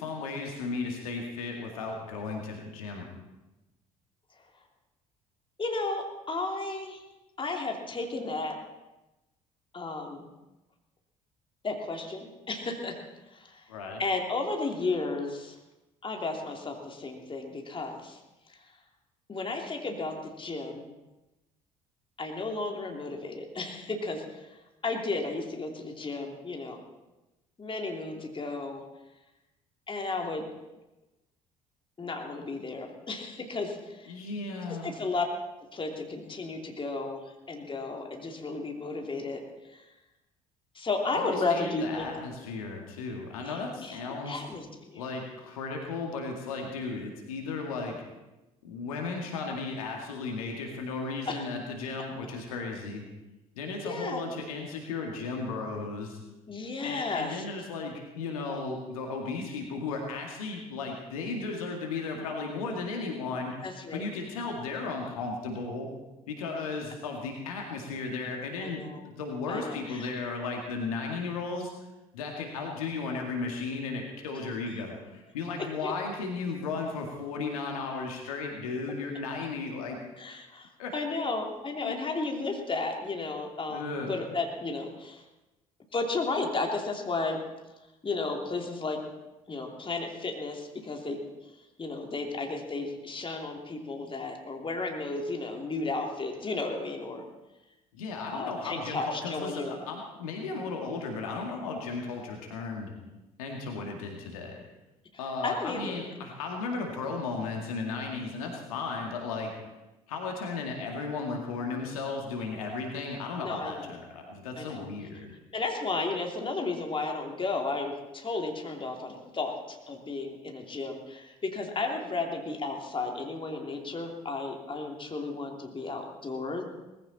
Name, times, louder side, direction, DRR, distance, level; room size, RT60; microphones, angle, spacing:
voice 1, 0.0-3.1 13.7-14.0 34.1-34.9 41.2-44.4 44.9-48.0 48.6-53.0 53.5-56.2 56.8-63.7 63.9-65.9 66.3-71.7 72.1-80.0 80.8-80.9 81.8-82.0 83.7-84.2 97.9-102.9 103.4-104.6 105.2-109.5 110.1-115.3, left 4 dB, 75° left, 2 dB, 2.2 m, -35 dB
voice 2, 5.6-7.0 7.4-8.6 9.7-10.3 11.6-13.0 13.3-13.6 14.0-15.5 16.0-18.2 19.3-20.9 22.2-24.5 24.8-26.8 27.6-28.8 29.9-30.4 32.0-34.1 34.8-35.2 35.7-39.4 39.7-39.8 40.7-42.1 43.4-44.0 44.3-45.1 51.3-51.4 53.8-54.2 56.5-57.4 62.2-62.3 63.6-64.0 68.6-69.0 69.5-70.1 75.8-75.9 80.2-85.2 85.9-87.4 88.0-89.0 89.5-91.2 91.8-97.2 98.3-99.8 105.4-106.0 113.4-113.9 114.6-114.9 115.5-126.6, left 3 dB, 30° left, 2 dB, 3.0 m, -33 dB
19.5 x 15.5 x 4.3 m, 1.0 s
figure-of-eight pair, 55°, 18 cm